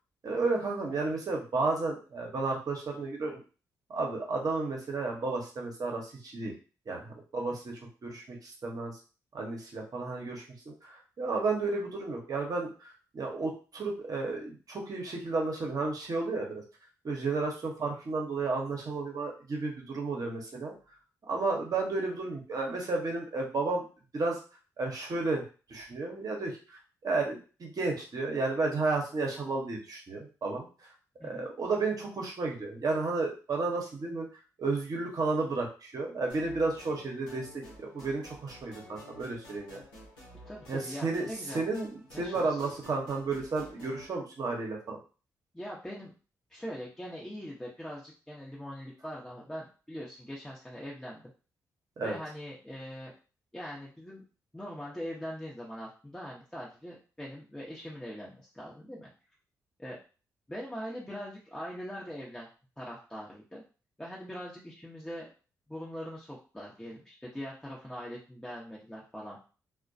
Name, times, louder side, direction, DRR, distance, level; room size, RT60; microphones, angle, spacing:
voice 1, 0.2-3.4 3.9-6.5 6.9-9.0 9.3-10.4 10.8-16.6 17.0-20.7 21.3-23.8 24.1-24.4 24.8-30.9 31.2-34.3 34.6-39.8 40.7-41.3 41.5-45.0 52.0-52.2, right 3 dB, 50° right, 0 dB, 0.9 m, -32 dB
sound 1, 36.3-44.0, left 1 dB, 85° left, 0.8 m, -51 dB
voice 2, 40.5-41.7 42.1-42.8 45.5-46.1 46.5-51.3 52.0-53.1 53.5-54.2 54.5-59.1 59.8-60.0 60.5-62.5 62.8-63.6 64.0-65.3 65.7-69.5, equal, 10° left, -5 dB, 0.8 m, -42 dB
2.2 x 2.1 x 2.6 m, 0.35 s
hypercardioid pair, 40°, 8 cm